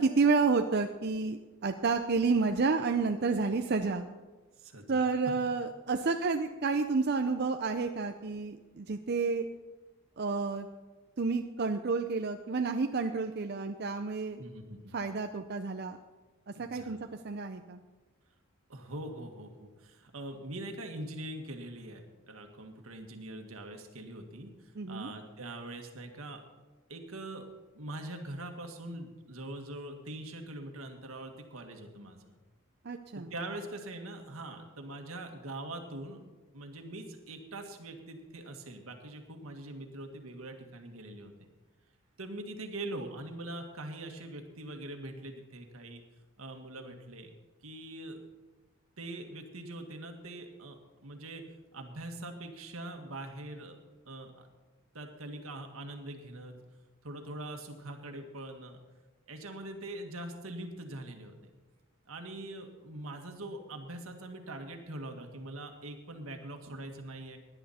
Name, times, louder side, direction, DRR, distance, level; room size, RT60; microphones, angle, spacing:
voice 1, 0.0-4.0 4.9-9.5 10.2-10.7 11.2-14.4 14.9-16.0 16.5-17.0 17.2-17.8 24.8-25.1 32.8-33.3, right 4 dB, 50° right, 6 dB, 0.6 m, -30 dB
voice 2, 4.6-5.1 14.4-15.0 16.5-17.0 18.7-26.4 26.9-27.5 27.7-32.4 33.3-36.2 36.5-41.5 42.2-46.0 46.4-47.3 47.6-48.2 49.0-51.4 51.7-53.8 54.1-54.5 54.9-56.6 57.0-58.8 59.3-61.5 62.1-67.4, right 1 dB, 80° right, 4 dB, 1.8 m, -43 dB
17.5 x 11.0 x 4.3 m, 1.3 s
head